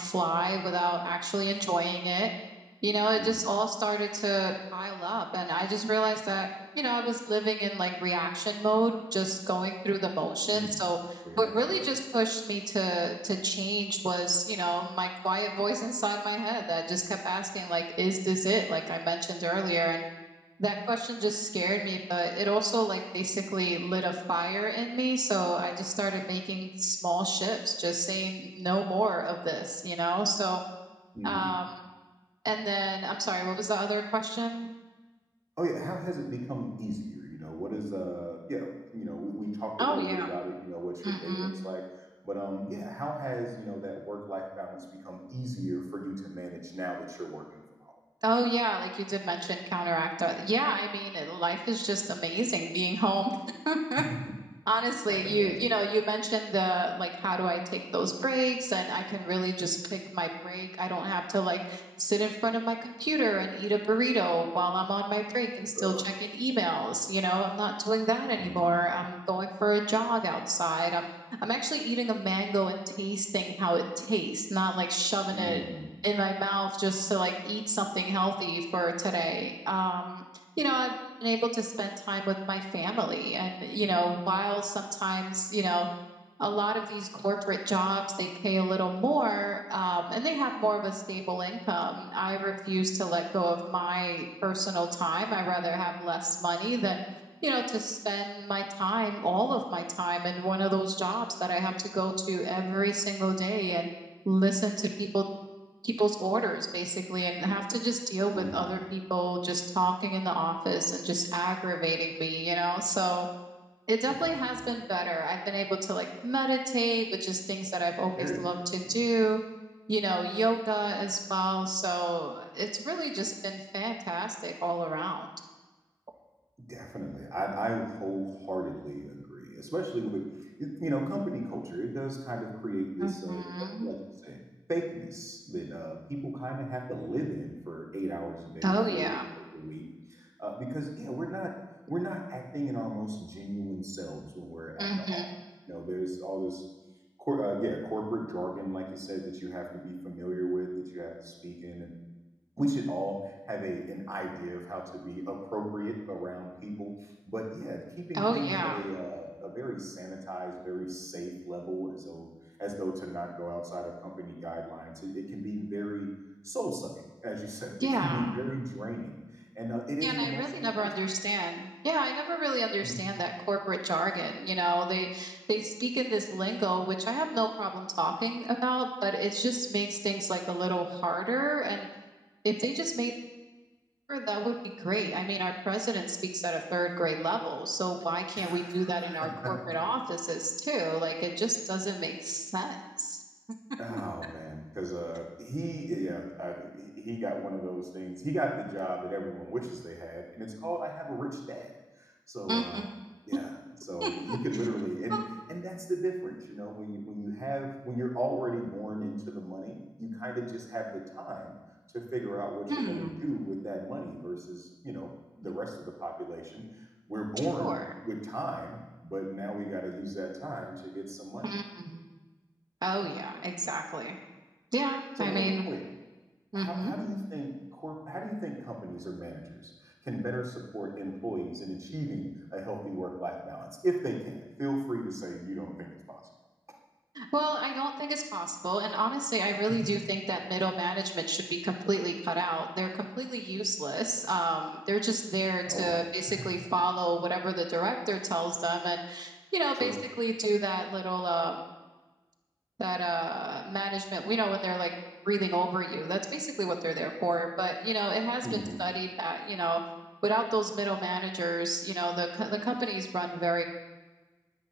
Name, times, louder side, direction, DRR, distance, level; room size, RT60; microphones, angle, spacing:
voice 1, 0.0-2.3 2.8-6.5 6.7-20.0 20.6-30.6 31.2-31.7 32.4-34.7 39.8-40.3 41.0-41.5 48.2-53.4 53.7-54.1 54.7-71.1 71.4-75.6 76.0-80.2 80.6-80.9 81.2-85.9 86.4-97.0 97.4-103.9 104.3-105.2 105.8-113.3 113.9-119.4 119.9-125.3 133.0-133.9 138.6-139.3 144.8-145.3 158.1-158.8 167.8-168.3 170.0-181.9 182.4-183.1 184.1-193.2 193.9-194.0 202.5-202.9 204.0-204.4 205.1-205.3 212.7-213.2 217.6-217.8 221.4-222.0 222.8-224.2 224.7-225.6 226.5-226.9 237.2-251.6 252.8-254.9 255.3-259.8 260.2-263.6, right 2 dB, 55° right, 4 dB, 1.8 m, -30 dB
voice 2, 3.1-3.4 10.4-10.8 11.2-11.8 31.1-31.5 35.6-47.9 54.0-54.3 55.1-55.5 65.7-66.1 68.4-68.7 75.3-75.9 108.3-108.6 114.1-114.6 118.2-118.4 126.7-134.0 134.2-134.4 134.7-141.5 141.9-145.3 145.7-146.6 147.2-151.9 152.6-162.3 162.6-166.1 166.4-166.9 167.2-170.9 172.8-173.0 188.4-189.8 193.8-201.7 202.0-202.9 203.3-203.5 203.8-205.2 205.5-211.5 211.9-215.1 215.4-221.5 225.2-225.8 226.5-236.2 239.7-239.9 245.6-246.0 246.3-246.5 249.8-249.9 258.4-258.8, right 1 dB, 35° right, -1 dB, 3.3 m, -36 dB
10.5 x 9.9 x 9.7 m, 1.1 s
wide cardioid pair, 60°, 9 cm